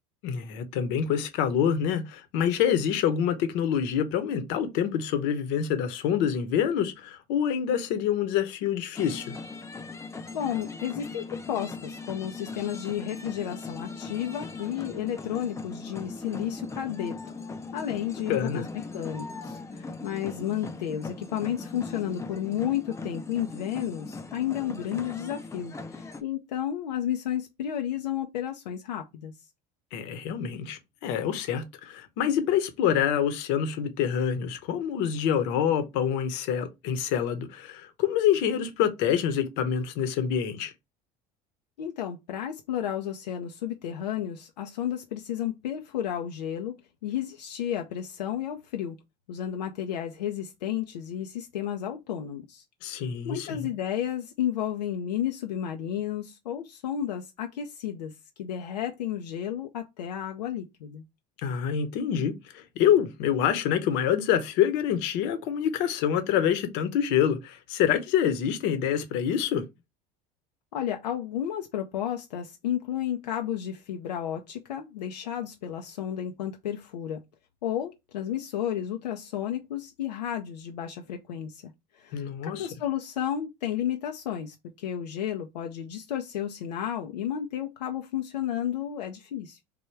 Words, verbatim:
É, também com esse calor, né? Mas já existe alguma tecnologia para aumentar o tempo de sobrevivência das sondas em Vênus? Ou ainda seria um desafio difícil? Bom, existem propostas, como sistemas de refrigeração ativa e eletrônicos de silício carbeto, além de robôs Bacana. mecânicos. Mas manter os equipamentos funcionando por muito tempo em Vênus ainda é um grande desafio. Então, as missões priorizam operações rápidas. É, realmente. É, é o certo. Mas e para explorar oceanos subterrâneos, como os de Europa ou Encel- Encélado? Como os engenheiros protegem os equipamentos nesse ambiente? Então, para explorar os oceanos subterrâneos, as sondas precisam perfurar o gelo e resistir à pressão e ao frio, usando materiais resistentes e sistemas autônomos. Sim, Muitas sim. ideias envolvem mini submarinos ou sondas aquecidas que derretem o gelo até a água líquida. Ah, entendi. Eu, eu acho, né, que o maior desafio é garantir a comunicação através de tanto gelo. Será que já existem ideias para isso? Olha, algumas propostas incluem cabos de fibra ótica deixados pela sonda enquanto perfura, ou transmissores ultrassônicos e rádios de baixa frequência. Cada Nossa. solução tem limitações, porque o gelo pode distorcer o sinal e manter o cabo funcionando é difícil.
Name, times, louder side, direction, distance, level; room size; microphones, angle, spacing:
voice 1, 0.2-9.4 18.3-18.7 29.9-40.7 52.8-53.7 61.4-69.7 82.1-82.7, left 9 dB, 60° left, 0.8 m, -26 dB
sound 1, 8.9-26.2, left 3 dB, 15° left, 0.5 m, -39 dB
voice 2, 10.3-17.2 17.7-18.7 18.9-29.3 41.8-46.8 47.0-49.0 49.3-52.6 53.3-61.0 70.7-77.2 77.6-81.6 81.9-89.6, left 10 dB, 85° left, 0.5 m, -32 dB
3.4 x 2.2 x 4.3 m
hypercardioid pair, 75°, 21 cm